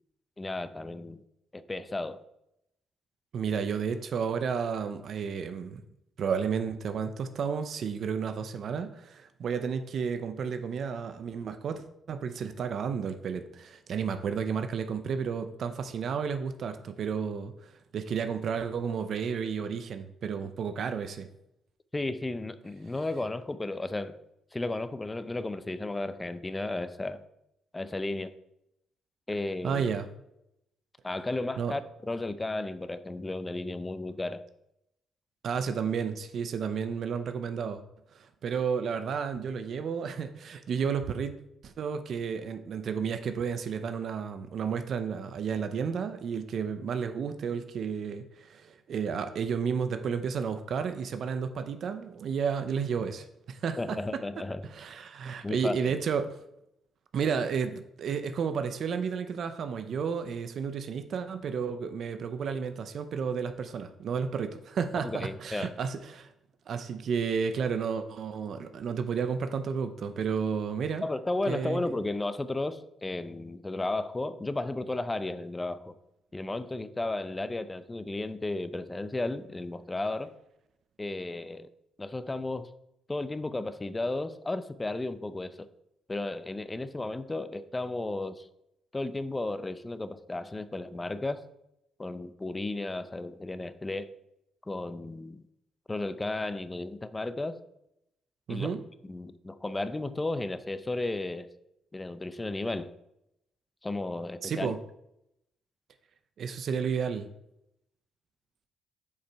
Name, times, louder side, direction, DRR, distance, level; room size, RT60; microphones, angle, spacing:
voice 1, 0.4-1.2 1.5-2.2 21.9-24.2 24.5-27.2 27.7-28.3 29.3-29.9 31.0-34.4 53.8-54.7 55.4-55.9 65.0-65.7 71.0-75.9 76.3-80.3 81.0-81.7 82.0-82.7 83.1-85.7 86.1-88.5 88.9-91.4 92.0-94.1 94.7-95.4 95.9-97.6 98.5-98.7 99.0-101.5 101.9-102.9 103.8-104.7, left 2 dB, 20° left, 12 dB, 0.5 m, -34 dB
voice 2, 3.3-5.8 6.2-21.3 29.6-30.1 31.6-31.7 35.4-37.8 38.1-41.4 41.6-54.2 54.7-56.4 57.1-66.3 66.7-71.0 71.5-71.8 98.5-98.8 104.4-104.8 106.4-107.3, right 6 dB, 60° right, 8 dB, 0.6 m, -32 dB
7.2 x 5.0 x 4.6 m, 0.82 s
cardioid pair, 90°, 0 cm